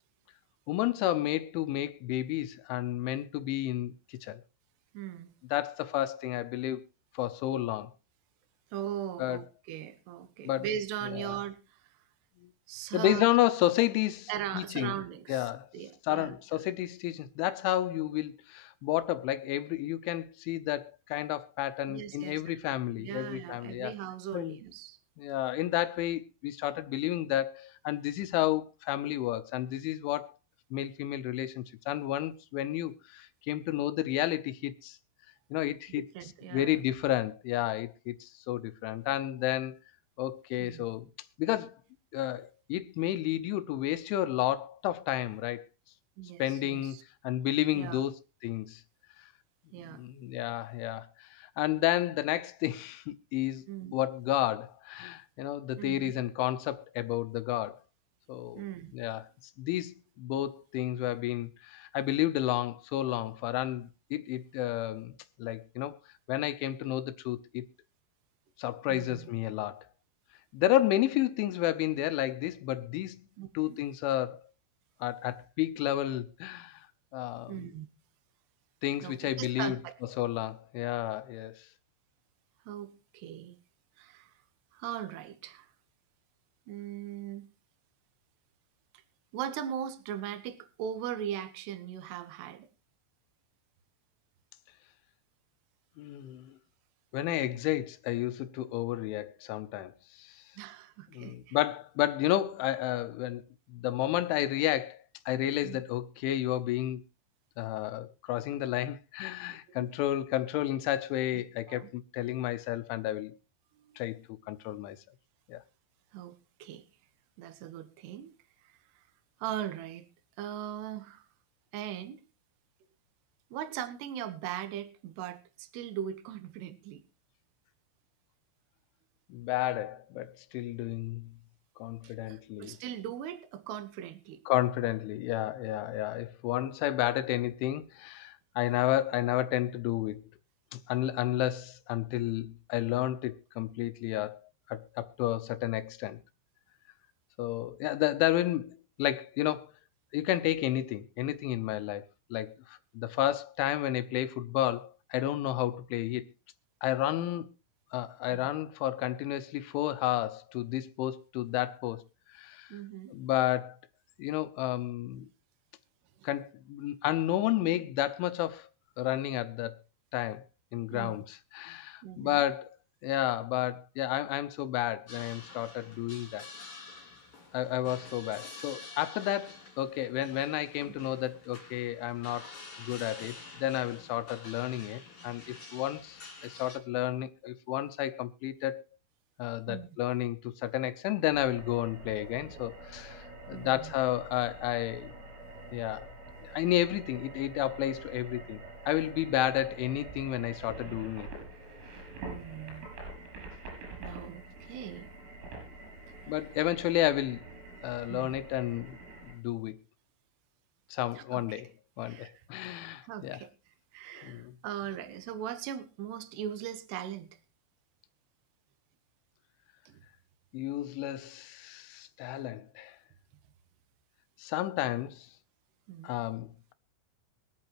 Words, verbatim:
Women are made to make babies and meant to be in kitchen. Hmm. That's the first thing I believe for so long. Oh, But okay, okay. but Based on yeah, your so based sur- on our society's around teaching, surroundings. yeah, Yeah, yeah. surround society's teaching. That's how you will brought up. Like every you can see that kind of pattern Yes, in yes. every family, Yeah, every yeah. family. Yeah. Every household, So yes. yeah, in that way we started believing that, and this is how family works, and this is what male female relationships. And once when you came to know the reality hits, you know it hits Different. very Yeah. different. Yeah, it hits so different. And then okay, so because uh, it may lead you to waste your lot of time, right, Yes, spending yes. and believing Yeah, those things. yeah. Mm, yeah, yeah. And then the next thing is Mm. what God, you know, the theories Mm. and concept about the God. So Mm. yeah, s- these both things have been I believed along so long for, and it it um, like you know when I came to know the truth, it surprises Mm. me a lot. There are many few things who have been there like this, but these two Okay. things are at, at peak level um, Mm. things which Okay. I Just believed perfect. for so long. Yeah, yes. Okay. All right. Mm. What's the most dramatic overreaction you have had? Hmm. When I excites, I used to overreact sometimes. Okay. Mm, But but you know, I uh, when the moment I react, I realize that okay, you are being uh, crossing the line. control control in such way. I kept telling myself, and I will try to control myself. Yeah. Okay. That's a good thing. All right. Uh, and what's something you're bad at but still do it confidently? Bad at, but still doing But confidently. still do it uh, confidently. Confidently, yeah, yeah, yeah. If once I bad at anything, i never i never tend to do it un- unless until I learned it completely, or at, up to a certain extent. So yeah, that, that will, like you know you can take anything anything in my life. Like the first time when I play football, I don't know how to play it. I run uh, I run for continuously four hours to this post to that post. Mm-hmm. But you know um con- and no one make that much of running at that time in grounds. Mm-hmm. But yeah, but yeah, I'm, I'm so bad when I started doing that. I, I was so bad. So after that, okay, when when I came to know that okay, I'm not good at it, then I will started learning it. And if once I started learning, if once I completed uh, that learning to certain extent, then I will go and play again. So that's how I, I yeah, in everything it, it applies to everything. I will be bad at anything when I started doing it. Okay. But eventually I will uh, learn it and do it some one Okay. day one day. Yeah. Okay. Mm. All right. So, what's your most useless talent? Useless talent sometimes. um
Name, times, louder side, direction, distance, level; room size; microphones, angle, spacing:
voice 1, 0.7-4.4 5.5-6.8 7.1-7.9 9.2-9.4 10.4-10.7 11.1-11.4 12.4-12.5 12.9-14.9 15.3-15.7 16.0-23.9 24.3-24.6 25.2-30.3 30.7-35.0 35.5-36.1 36.5-39.8 40.2-41.1 41.4-41.7 42.1-45.6 46.4-47.0 47.2-48.2 48.4-48.8 49.2-49.3 49.9-53.6 53.9-57.8 58.3-58.6 58.9-59.3 59.6-66.0 66.3-67.7 68.6-69.9 70.5-73.2 73.5-74.4 75.0-76.8 77.1-77.7 78.8-79.8 80.2-81.7 96.0-96.6 97.1-99.9 100.2-100.4 101.1-103.4 103.7-105.0 105.3-107.0 107.6-113.4 114.0-115.0 115.5-115.6 129.3-131.3 131.8-132.8 134.5-140.2 140.7-144.4 144.7-146.2 147.4-149.7 150.1-152.0 152.3-156.3 156.8-157.5 157.9-162.0 162.3-162.8 163.1-163.8 164.2-165.3 166.2-168.7 169.0-169.8 170.1-170.4 170.7-172.7 173.0-176.5 177.5-182.5 182.8-188.8 189.4-195.1 195.7-196.1 196.4-198.6 198.9-201.3 206.3-207.4 207.8-209.0 209.2-209.8 210.9-211.7 212.0-213.4 214.1-214.5 220.5-223.0 224.4-225.3 226.0-226.7, left 14 dB, 80° left, 3.1 m, -31 dB
voice 2, 4.9-5.3 8.7-11.8 12.7-13.3 14.3-16.4 21.9-22.6 23.0-25.0 36.1-36.8 40.6-40.9 46.2-47.0 47.7-48.0 49.7-50.0 53.7-53.9 55.8-56.2 58.6-58.9 68.9-69.3 73.4-73.8 77.5-77.9 79.0-80.0 82.7-83.6 84.0-84.3 84.7-85.7 86.7-87.5 89.3-92.7 100.6-101.6 105.6-105.8 109.8-109.9 111.7-111.9 113.8-114.0 116.1-116.8 117.4-118.3 119.4-120.1 120.4-121.2 121.7-122.2 123.5-127.0 132.0-134.4 158.3-158.5 162.7-163.1 170.9-171.2 172.0-172.4 189.7-189.9 193.5-193.9 202.2-202.9 204.0-205.1 206.2-206.3 208.1-208.3 211.2-211.6 212.0-212.3 213.0-213.5 213.9-217.3 219.9-220.0 225.9-226.1, right 10 dB, 70° right, 3.0 m, -39 dB
sound 1, 175.1-186.8, left 3 dB, 30° left, 3.7 m, -48 dB
sound 2, 191.3-209.3, right 2 dB, 90° right, 8.6 m, -46 dB
23.5 x 8.8 x 3.0 m
omnidirectional pair, 5.7 m